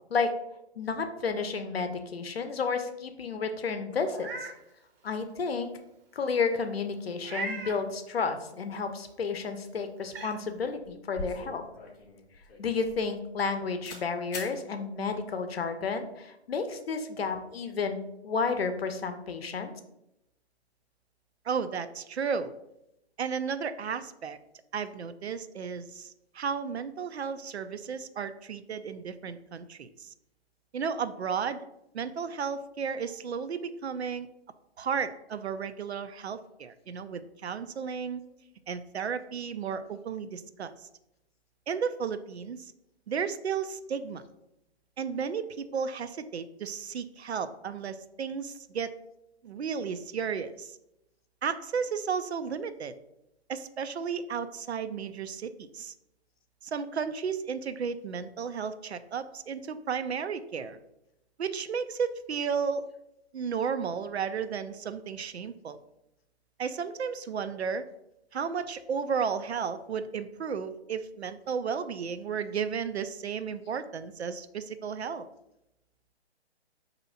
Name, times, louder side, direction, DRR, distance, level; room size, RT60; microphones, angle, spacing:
voice 1, 0.8-4.3 5.0-5.7 6.2-11.6 12.6-18.0 18.2-19.7, left 5 dB, 65° left, 7 dB, 0.7 m, -31 dB
Meow, 4.0-4.6 5.1-5.2 7.2-7.8 9.4-9.5 10.1-10.4, right 3 dB, 60° right, 0.8 m, -37 dB
sound 1, 10.8-13.5 13.8-14.0 14.3-14.5, left 2 dB, 20° left, 0.7 m, -42 dB
voice 2, 21.5-22.5 23.2-24.4 24.7-30.1 30.7-31.6 31.9-34.3 34.8-38.2 38.7-40.7 41.7-42.7 43.1-44.2 45.0-48.9 49.4-50.8 51.4-52.9 53.5-55.9 56.6-60.8 61.4-62.9 63.3-65.8 66.6-67.9 68.3-75.3, right 6 dB, 75° right, 11 dB, 0.5 m, -33 dB
4.6 x 2.9 x 3.9 m, 0.86 s
figure-of-eight pair, 135°, 33 cm